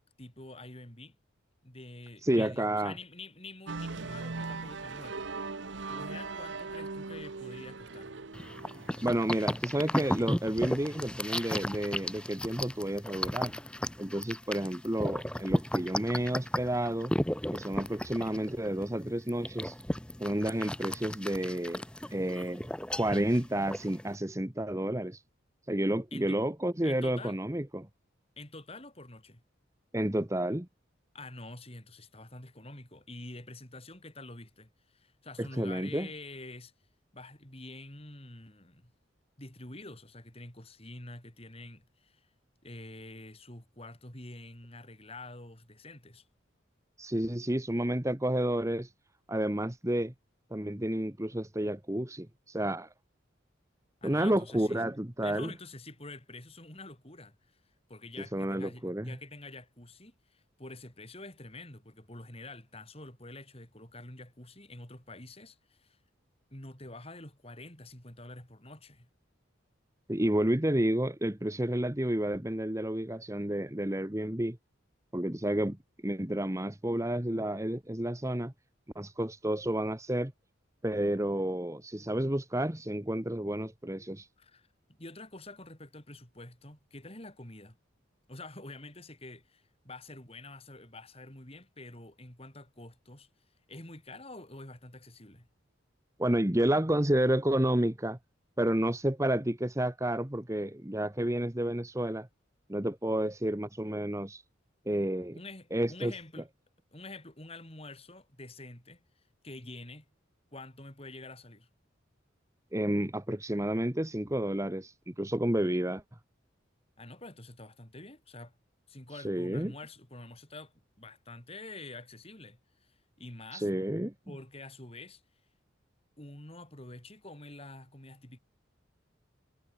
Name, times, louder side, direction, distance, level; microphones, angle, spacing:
voice 1, 0.2-1.2 1.6-5.4 5.9-8.2 22.0-22.3 26.1-26.4 26.8-27.4 28.4-29.4 31.1-36.7 37.1-38.9 39.4-42.3 42.6-46.3 54.0-54.8 55.2-57.4 57.9-66.0 66.5-69.1 84.4-84.7 85.0-87.8 88.3-93.3 93.7-95.5 105.3-106.5 106.9-109.0 109.4-110.0 110.5-111.7 117.0-118.6 118.9-120.7 121.0-123.7 124.3-125.2 126.2-128.4, left 2 dB, 30° left, 5.8 m, -47 dB
voice 2, 2.2-2.9 9.0-13.5 14.0-17.1 17.5-19.8 20.2-21.8 22.1-22.7 23.0-25.2 25.7-27.9 29.9-30.7 35.4-36.1 47.0-48.9 49.3-50.1 50.5-52.9 54.0-55.5 58.3-59.2 70.1-74.6 75.1-75.8 76.0-78.5 78.9-80.3 80.8-84.3 96.2-98.2 98.6-102.3 102.7-104.4 104.9-105.4 105.7-106.1 112.7-116.0 119.2-119.7 123.5-124.1, right 1 dB, 15° right, 1.2 m, -30 dB
sound 1, 3.7-9.1, right 3 dB, 65° right, 1.0 m, -39 dB
sound 2, 8.3-24.1, left 1 dB, 5° left, 1.1 m, -35 dB
head